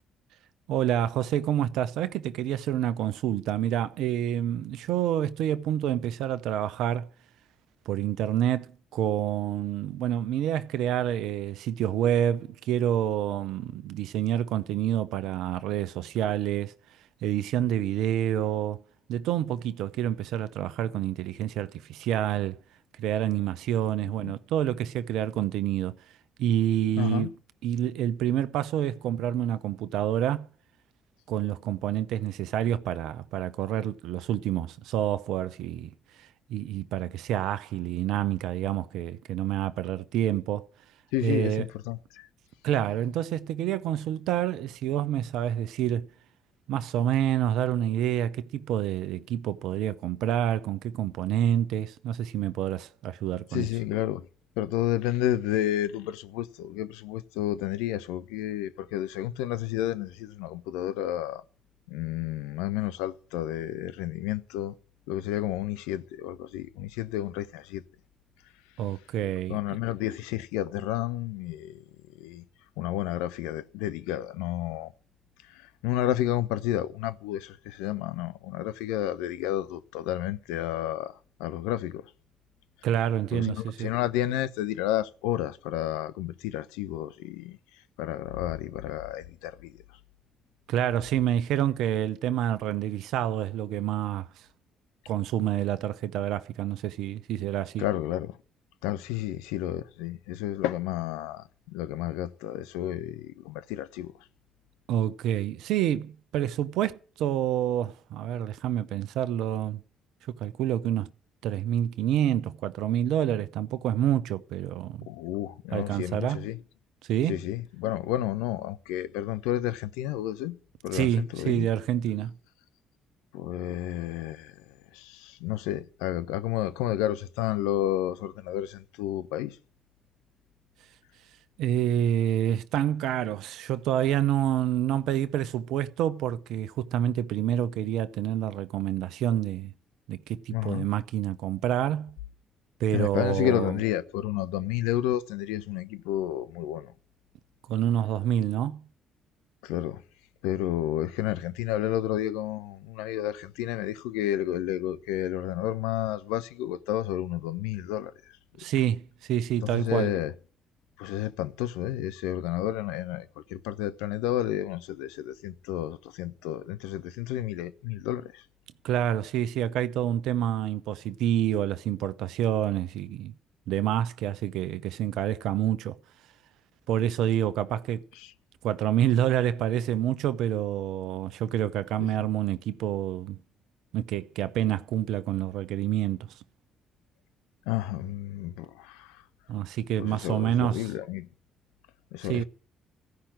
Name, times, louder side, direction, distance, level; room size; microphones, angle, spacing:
voice 1, 0.7-7.1 7.9-16.7 17.2-18.8 19.1-22.6 23.0-26.0 26.4-27.3 27.6-30.5 31.3-35.9 36.2-40.6 41.2-41.6 42.6-46.1 46.7-53.7 68.8-69.6 82.8-83.9 90.7-94.3 95.1-97.8 104.9-109.8 110.4-111.1 111.4-115.1 115.7-116.5 117.1-117.4 120.9-122.3 131.6-139.7 140.1-142.1 142.8-143.8 147.7-148.8 158.6-160.1 168.8-173.3 173.7-175.9 176.9-178.0 178.6-183.4 183.9-186.3 189.5-190.9 192.2-192.4, right 11 dB, 70° right, 0.6 m, -28 dB
voice 2, 27.0-27.3 41.1-42.3 53.5-54.3 54.6-61.4 61.9-64.7 65.1-67.8 69.5-71.8 72.2-72.4 72.8-74.9 75.8-81.1 81.4-82.0 83.3-87.6 88.0-89.7 97.8-98.4 98.8-104.1 115.1-116.6 117.3-120.6 120.8-121.7 123.3-124.5 124.9-129.6 140.5-140.9 142.9-146.9 149.6-150.0 150.4-158.1 159.6-160.3 161.0-168.4 178.2-178.3 182.0-182.3 187.7-189.2 190.0-191.3 192.1-192.4, left 13 dB, 80° left, 0.6 m, -31 dB
14.5 x 5.8 x 8.9 m
hypercardioid pair, 50°, 0 cm